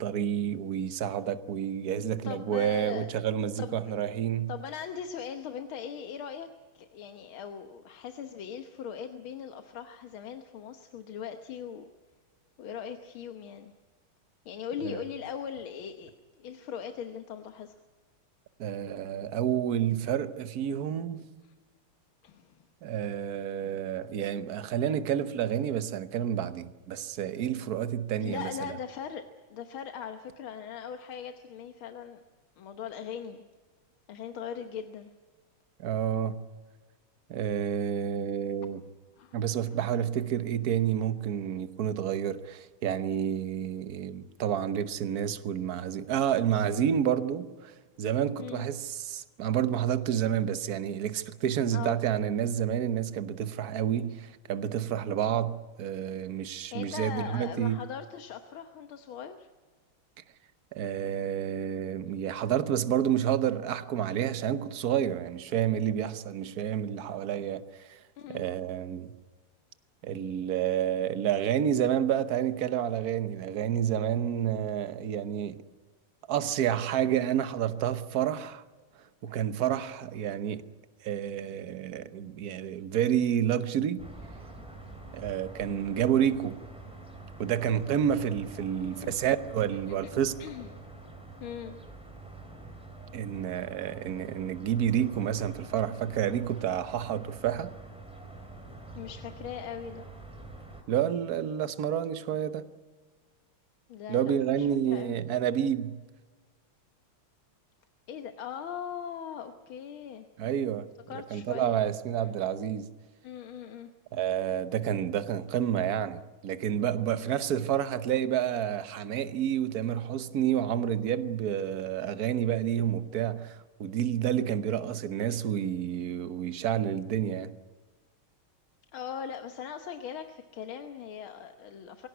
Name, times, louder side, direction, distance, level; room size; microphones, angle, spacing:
voice 1, 0.0-4.5 14.8-15.0 18.6-21.2 22.8-28.7 35.8-36.4 37.3-38.8 39.3-57.8 60.7-68.0 68.3-69.1 70.0-75.6 76.3-78.6 79.2-80.6 81.0-84.0 85.1-86.6 87.4-90.3 93.1-97.7 100.9-102.7 104.1-106.0 110.4-110.9 111.3-112.9 114.1-127.5, right 9 dB, 55° right, 1.3 m, -29 dB
voice 2, 2.2-3.1 3.6-3.8 4.5-11.9 12.6-13.7 14.5-17.7 22.2-22.7 28.2-29.2 29.5-32.2 32.6-33.4 34.1-35.1 39.2-39.4 39.7-39.8 48.4-48.7 51.7-52.0 56.7-59.5 68.2-68.4 88.8-89.1 90.4-90.7 91.4-91.8 99.0-100.1 103.9-105.2 108.1-110.3 111.1-111.8 112.1-112.3 113.2-113.9 125.3-125.5 128.9-132.1, left 8 dB, 70° left, 1.9 m, -40 dB
sound 1, 84.0-100.8, right 3 dB, ahead, 3.3 m, -46 dB
23.0 x 17.5 x 9.5 m
omnidirectional pair, 2.4 m